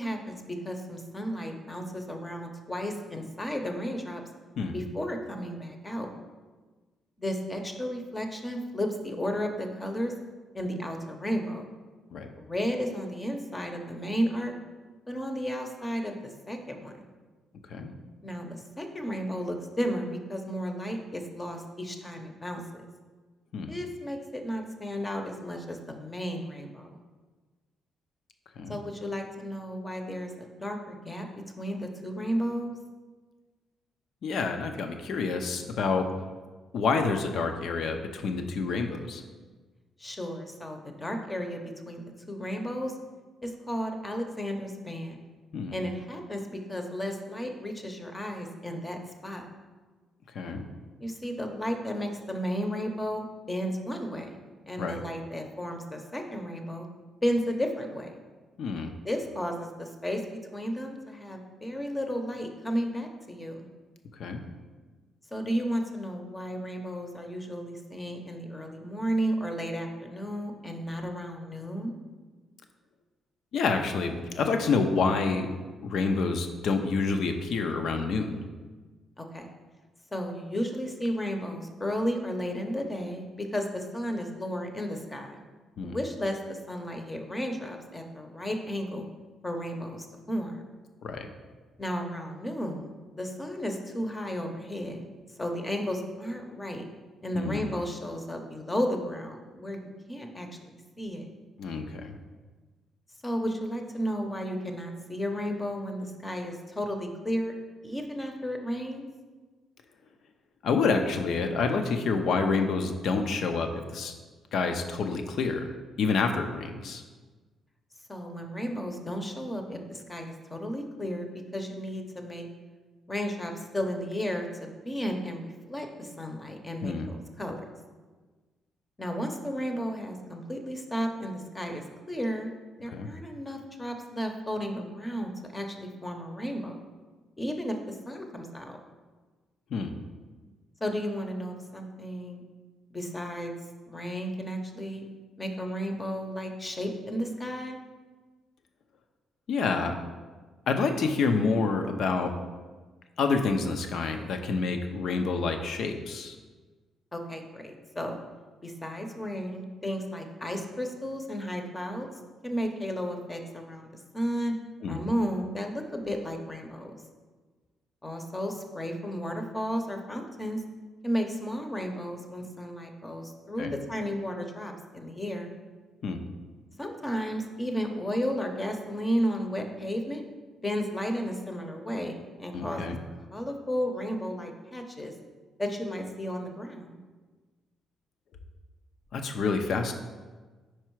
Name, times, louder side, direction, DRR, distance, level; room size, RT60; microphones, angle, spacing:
voice 1, 0.0-4.2 4.7-6.1 7.2-10.1 10.5-11.7 12.4-14.5 15.1-17.0 18.2-22.6 23.7-27.0 28.7-31.3 31.6-32.8 40.0-43.0 43.4-45.2 45.7-49.5 51.0-54.4 54.7-56.9 57.2-58.2 59.0-60.2 60.5-63.7 65.3-71.9 79.2-79.5 80.1-85.4 85.8-89.1 89.4-90.6 91.8-95.0 95.4-96.8 97.2-101.3 103.2-107.5 107.8-109.1 118.1-122.5 123.1-127.6 129.0-132.5 132.8-136.8 137.4-138.8 140.8-142.4 142.9-143.5 143.9-145.1 145.4-147.8 157.1-158.2 158.6-162.1 162.4-164.6 164.9-167.0 168.0-170.6 171.0-175.6 176.8-180.2 180.6-182.8 183.3-185.1 185.6-187.0, equal, 20° left, 4 dB, 0.8 m, -33 dB
voice 2, 34.2-36.1 36.7-39.2 45.5-45.8 50.3-50.7 54.8-55.0 58.6-58.9 64.2-64.4 73.5-75.5 75.8-78.4 85.8-86.0 91.0-91.3 97.3-97.6 101.6-102.1 110.6-114.1 114.5-115.7 116.0-117.0 126.8-127.1 132.9-133.1 139.7-139.9 149.5-150.0 150.7-152.3 153.2-156.4 164.8-165.0 173.6-173.7 176.0-176.2 182.5-183.0 189.1-189.9, left 4 dB, 65° left, 6 dB, 0.6 m, -28 dB
4.7 x 4.6 x 4.6 m, 1.3 s
cardioid pair, 90°, 0 cm